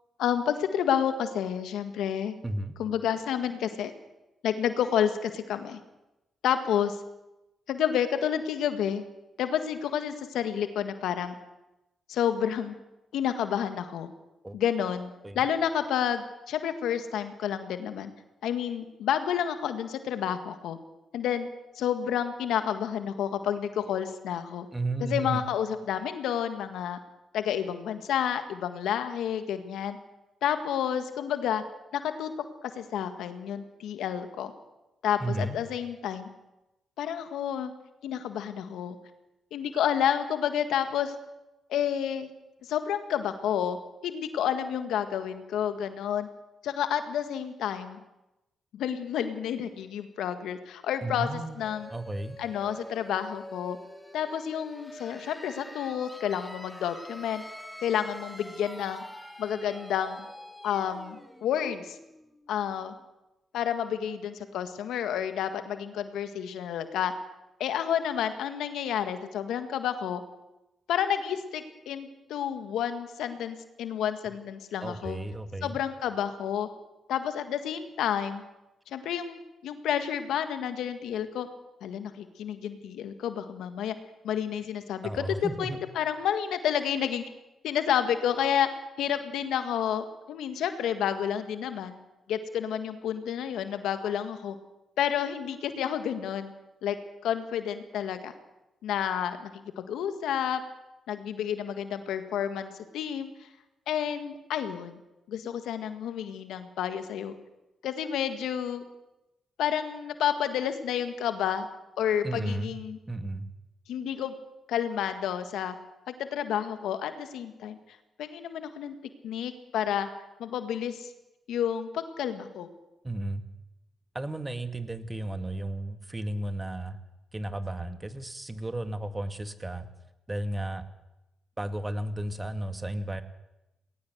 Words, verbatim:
Um, 'pag sa trabaho kasi siyempre, Mhm. kumbaga sa'min kasi, like nagko-calls kasi kami. Tapos kagabi, katulad kagabi, napansin ko kasi sa sarili ko na parang sobrang kinakabahan ako, gano'n. Okey. Lalo na kapag siyempre first time ko lang din naman. I mean, bago lang ako do'n sa trabaho ko and then sobrang kinakabahan ako kapag nagko-calls na ako. Kasi mga Mhm. kausap namin do'n, mga taga-ibang bansa, ibang lahi, ganyan. Tapos kumbaga nakatutok kasi sa'kin yung T L ko. Tapos at Mhm. the same time, parang ako kinakabahan ako. Hindi ko alam kumbaga tapos, eh, sobrang kaba ko, hindi ko alam yung gagawin ko, gano'n. Tsaka at the same time, maling-mali na yung nagiging progress or process Hmm, ng okey. ano, sa trabaho ko. Tapos yung sa siyempre sa tools, kailangan mo mag-document, kailangan mong bigyan ng magagandang, um, words, ah, para mabigay dun sa customer or dapat maging conversational ka. Eh, ako naman ang nangyayari sa sobrang kaba ko, parang nag-i-stick into one sentence in one sentence lang ako. Okey, okey. Sobrang kaba ko. Tapos at the same time, siyempre yung yung pressure ba na nandiyan yung T L ko, hala nakikinig yung T L ko baka mamaya mali na yung sinasabi ko, Oo. to the point na parang mali na talaga yung naging sinasabi ko kaya hirap din ako I mean siyempre bago lang din naman, gets ko naman yung punto na yun na bago lang ako. Pero hindi kasi ako gano'n, like confident talaga na nakikipag-usap, nagbibigay ng magandang performance sa team, and ayun, gusto ko sanang humingi ng payo sa'yo. Kasi medyo parang napapadalas na yung kaba or Mm, pagiging mm. hindi ko kalmado sa pagtatrabaho ko. At the same time, pengen naman ako ng technique para mapabilis yung pagkalma ko. Mm. Alam mo naiintindihan ko yung ano, yung feeling mo na kinakabahan kasi siguro nako-conscious ka dahil nga bago ka lang dun sa ano, sa envi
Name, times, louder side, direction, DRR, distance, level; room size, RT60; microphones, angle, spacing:
voice 1, 0.2-2.3 2.8-3.9 4.4-5.8 6.4-7.0 7.7-9.0 9.4-11.4 12.1-12.8 13.1-14.1 14.5-18.1 18.4-20.8 21.1-21.5 21.7-24.7 25.0-27.0 27.3-30.0 30.4-31.6 31.9-34.5 35.0-36.3 37.0-37.7 38.0-39.0 39.5-41.1 41.7-42.3 42.7-46.3 46.6-48.0 48.7-51.9 52.4-53.8 54.1-57.4 57.8-59.0 59.4-60.3 60.6-62.0 62.5-63.0 63.5-67.1 67.6-70.2 70.9-75.2 75.6-76.7 77.1-78.5 78.9-81.5 81.8-84.0 84.2-87.2 87.6-88.7 89.0-91.9 92.3-94.6 95.0-96.5 96.8-97.0 97.2-98.3 98.8-100.6 101.1-103.3 103.9-105.0 105.3-107.3 107.8-108.9 109.6-111.7 112.0-113.0 113.9-114.3 114.7-115.7 116.1-117.8 118.2-118.9 119.2-120.1 120.4-121.1 121.5-122.7, left 9 dB, 80° left, 9 dB, 1.7 m, -30 dB
voice 2, 2.4-2.7 14.4-14.6 15.2-15.4 24.7-25.4 35.2-35.6 51.0-51.6 51.9-52.4 74.8-75.8 85.0-85.8 112.2-112.7 113.1-113.5 123.0-123.4 124.1-127.0 127.3-129.9 130.3-130.8 131.6-133.2, right 1 dB, 20° right, 9 dB, 2.2 m, -33 dB
sound 1, 51.5-63.0, left 1 dB, 5° left, 3.2 m, -46 dB
20.0 x 18.5 x 8.0 m, 0.95 s
supercardioid pair, 50°, 0 cm